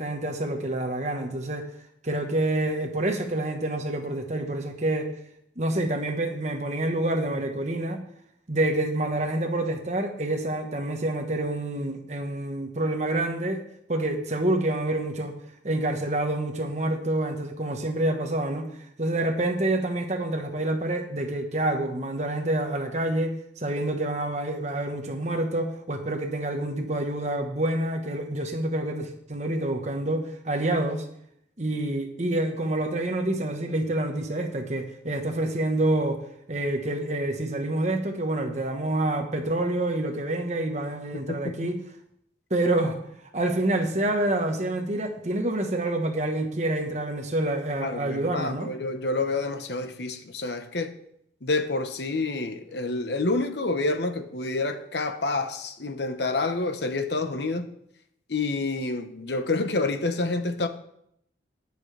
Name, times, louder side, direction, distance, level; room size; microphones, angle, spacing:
voice 1, 0.0-1.6 2.0-5.1 5.6-8.0 8.5-13.6 13.9-15.3 15.6-18.7 19.0-31.0 31.6-36.2 36.5-41.8 42.5-43.0 43.3-48.7, right 1 dB, 40° right, 1.3 m, -27 dB
voice 2, 41.3-41.7 47.8-50.9 51.4-57.7 58.3-60.7, left 3 dB, 65° left, 1.0 m, -28 dB
20.5 x 6.9 x 3.4 m
head